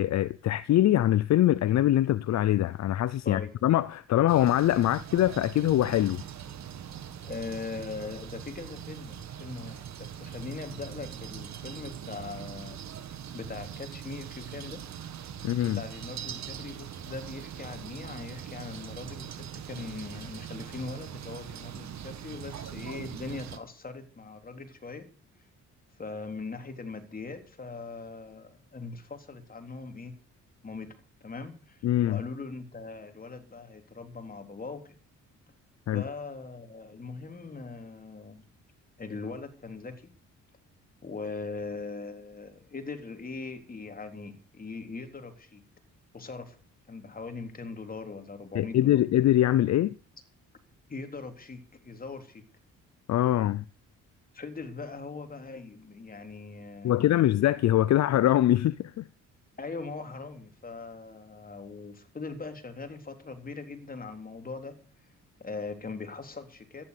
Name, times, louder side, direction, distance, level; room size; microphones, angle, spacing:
voice 1, 0.0-6.2 15.4-15.8 31.8-32.2 35.9-36.0 48.5-49.9 53.1-53.6 56.8-59.0, left 13 dB, 65° left, 0.7 m, -23 dB
sound 1, 4.3-23.6, right 9 dB, 65° right, 1.9 m, -42 dB
voice 2, 7.2-12.8 13.3-14.8 15.8-25.1 26.0-30.2 30.6-31.0 31.2-34.9 35.9-38.4 39.0-40.1 41.0-45.6 46.1-46.6 46.9-49.0 50.9-52.5 54.3-57.5 59.6-64.8 65.4-66.9, left 4 dB, 30° left, 3.8 m, -40 dB
14.5 x 11.0 x 6.9 m
cardioid pair, 90°, 30 cm